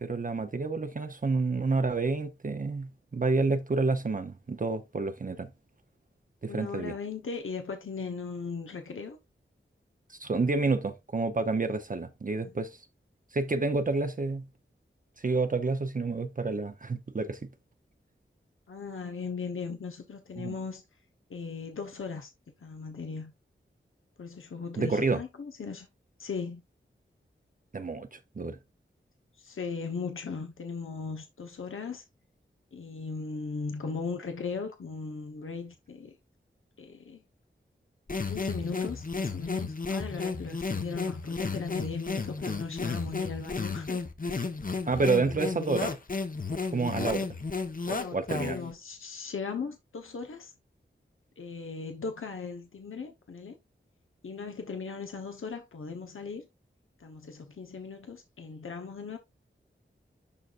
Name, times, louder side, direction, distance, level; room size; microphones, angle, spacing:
voice 1, 0.0-5.5 6.4-7.0 10.1-12.8 13.3-14.5 15.2-17.5 20.4-20.5 24.8-25.2 27.7-28.6 44.9-45.9 46.7-47.3 47.9-48.6, right 3 dB, 40° right, 0.7 m, -29 dB
voice 2, 6.5-9.2 12.4-12.5 18.7-20.8 21.3-22.3 22.6-23.3 24.2-25.9 26.2-26.6 29.4-32.0 32.7-36.1 36.8-37.2 38.2-44.5 44.9-45.8 48.0-50.5 51.4-53.6 54.2-56.5 57.0-59.2, left 5 dB, 85° left, 1.0 m, -38 dB
sound 1, 38.1-48.7, left 4 dB, 45° left, 1.0 m, -33 dB
11.0 x 4.0 x 2.5 m
wide cardioid pair, 55°, 20 cm